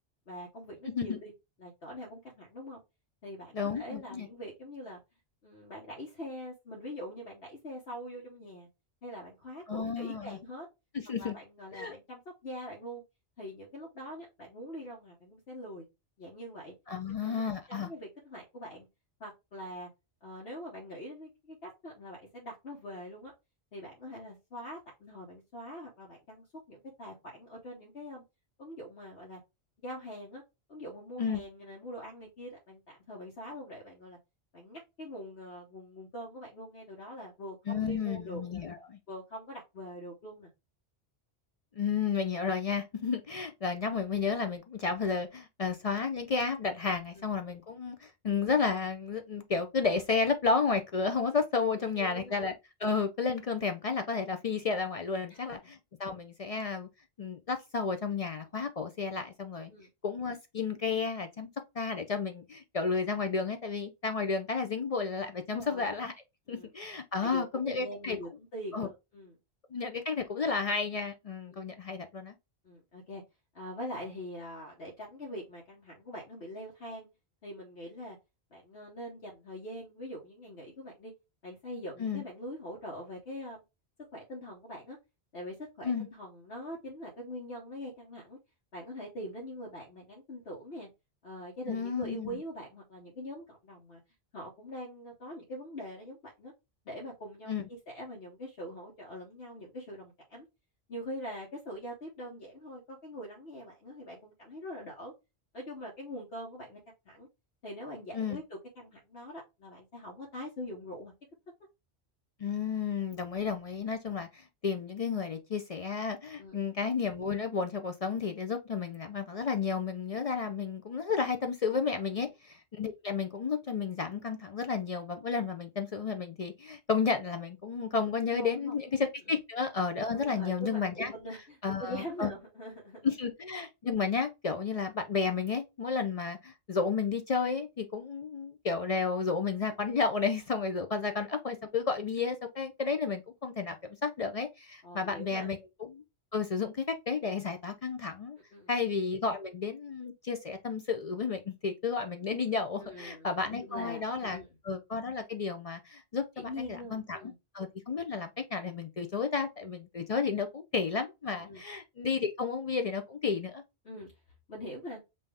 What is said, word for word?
và công việc nó nhiều đi, là cỡ nào cũng căng thẳng, đúng hông? Thì bạn có Đúng, thể đúng làm nha. những việc giống như là, ừm, bạn đẩy xe s mình ví dụ như bạn đẩy xe sâu vô trong nhà, hay là bạn khóa Ờ. cửa kỹ càng hết, hoặc là bạn, gọi là, bạn chăm sóc da bạn luôn. Thì những cái lúc đó nhá, bạn muốn đi ra ngoài bạn cũng sẽ lười, dạng như vậy, À, để cho nó tránh à. cái việc kích hoạt của bạn. Hoặc là, ờ, nếu mà bạn nghĩ đến cái cái cách á là bạn sẽ đặt nó về luôn á, thì bạn có thể là xóa tạm thời bạn xóa hoặc là bạn đăng xuất những cái tài khoản ở trên những cái, ơ, ứng dụng mà, gọi là, giao hàng á, ứng dụng mà mua Ừm. hàng này, mua đồ ăn này kia đó, bạn tạm thời bạn xóa luôn để bạn, gọi là, bạn ngắt cái nguồn, ờ, nguồn nguồn cơn của bạn luôn, ngay từ đó là vừa không đi Ừm, mua được mình nè, hiểu rồi. vừa không có đặt về được luôn nè. Ừm, mình hiểu rồi nha. Giờ nhắc mình mới nhớ là mình cũng chả bao giờ, ờ, xóa những cái app đặt hàng này, xong Ừm. rồi mình cũng, ừm, rất là r kiểu, cứ để xe lấp ló ngoài cửa, không có dắt sâu vô trong nhà, Đúng thành ra là, rồi. ừ, cứ lên cơn thèm cái là có thể là phi xe ra ngoài luôn. Chắc là lần sau mình sẽ, ừm, dắt sâu vào trong nhà là khóa cổ xe lại, xong rồi Ừm. cũng, ơ, skincare, à, chăm sóc da để cho mình, kiểu, lười ra ngoài đường ấy, tại vì ra ngoài đường cái là dính bụi là lại phải chăm sóc da Rồi, lại. ừm, lại vừa Ờ, công tốn nhận thời cái cách gian mà này vừa cũng tốn tiền ừ, nữa, ừm. công nhận cái cách này cũng rất là hay nha, ừm, Ừm. công nhận hay thật luôn á. Ừm, ô kê. À, với lại thì, ờ, để tránh cái việc mà căng thẳng của bạn nó bị leo thang, thì mình nghĩ là bạn, ờ, nên dành thời gian, ví dụ những ngày nghỉ của bạn đi, bạn xây dựng những cái Ừm. mạng lưới hỗ trợ về cái, ơ, sức khỏe tinh thần của bạn á. Tại vì sức khỏe Ừm. tinh thần nó chính là cái nguyên nhân nó gây căng thẳng. Bạn có thể tìm đến những người bạn bạn đáng tin tưởng nè, ờ, gia đình, những người yêu Ừm. quý của bạn, hoặc là những cái nhóm cộng đồng mà họ cũng đang, ơ, có những cái vấn đề đó giống bạn á, để mà cùng nhau Ừm. chia sẻ và những cái sự hỗ trợ lẫn nhau, những cái sự đồng cảm. Nhiều khi là cái sự giao tiếp đơn giản thôi, có cái người lắng nghe bạn á thì bạn cũng cảm thấy rất là đỡ. Nói chung là cái nguồn cơn của bạn đang căng thẳng, thì nếu bạn giải Ừm. quyết được cái căng thẳng đó đó, là bạn sẽ hổng có tái sử dụng rượu hoặc chất kích thích á. Ừm, đồng ý, đồng ý. Nói chung là tìm những cái người để chia sẻ, Ừm. ừm, cái niềm vui nỗi buồn trong cuộc sống thì sẽ giúp cho mình giảm căng thẳng rất là nhiều. Mình nhớ ra là mình cũng rất là hay tâm sự với mẹ mình ấy, ừm, thì mẹ mình cũng giúp cho mình giảm căng thẳng rất là nhiều. Và mỗi lần mà mình tâm sự với mẹ mình thì công nhận là mình cũng không có Đỡ nhớ hơn, đúng đến hông? những cái chất kích Ừm. thích nữa, ờ, đỡ hơn rất là Đúng rồi, nhiều. chứ Nhưng mà mà phụ nhá, huynh, ơ, ờ, hông có dám ờ, đâu. nhưng mà nhá, kiểu như là, bạn bè mình ấy, mỗi lần mà rủ mình đi chơi ấy thì cũng, kiểu, đều rủ mình ra quán nhậu này, xong rồi rủ con ra quán ốc ấy, xong cứ gọi bia, xong cái cái đấy là mình cũng không thể nào kiểm soát được ấy. Ờ, Mà bạn hiểu bè mà. mình cũng, ừ, sử dụng cái cách đấy để giải tỏa căng thẳng, Ừm, ừm. thay vì gọi mình đến chia sẻ tâm sự với mình thì cứ gọi mình đến đi nhậu. Ừm, Và bạn ấy coi là đó là ừm. ừ, coi đó là cái điều mà giúp cho Hiển bạn ấy nhiên giảm hơn, căng thẳng. ừm. Ờ, thì không biết là làm cách nào để mình từ chối ta? Tại mình từ chối thì nó cũng kỳ lắm, mà Ừm. đi thì không uống bia thì nó cũng kỳ nữa. Ừm, mình hiểu mà.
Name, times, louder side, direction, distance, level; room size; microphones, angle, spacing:
voice 1, 0.3-1.3 1.6-2.8 3.2-5.0 5.4-8.7 9.0-10.7 11.2-13.0 13.4-15.9 16.2-16.7 17.2-17.3 17.7-18.9 19.2-19.9 20.2-23.3 23.7-28.2 28.6-29.4 29.8-30.4 30.7-34.2 34.5-38.6 39.1-40.5 47.1-47.3 51.8-52.4 55.3-55.5 59.7-59.9 65.5-65.9 66.5-66.7 67.2-69.4 71.5-71.6 72.6-73.2 73.5-77.1 77.4-78.2 78.5-81.1 81.4-83.6 84.1-85.0 85.3-88.4 88.7-90.9 91.2-94.0 94.3-96.5 96.8-100.5 100.9-105.1 105.5-106.8 107.0-107.3 107.6-108.4 108.8-111.1 116.4-116.6 122.1-122.3 128.3-128.8 129.3-129.4 130.1-133.0 144.8-145.5 148.5-148.7 152.8-154.4 156.4-157.4 161.3-161.6 163.8-164.1 164.5-165.0, equal, 75° left, 1.3 m, -43 dB
voice 2, 3.5-4.3 9.7-10.4 11.1-11.4 11.7-12.0 16.9-17.9 31.2-31.4 37.7-39.0 41.8-52.5 52.8-56.9 57.2-59.7 60.0-61.5 61.8-66.1 66.5-68.2 68.7-68.9 69.7-72.3 82.0-82.2 85.8-86.1 91.7-92.4 97.5-97.7 108.1-108.4 112.4-131.1 131.6-132.3 133.0-145.6 145.9-146.0 146.3-148.4 148.7-154.4 154.6-157.2 157.5-163.6, left 5 dB, 50° left, 0.4 m, -32 dB
5.4 x 2.7 x 3.3 m
omnidirectional pair, 1.1 m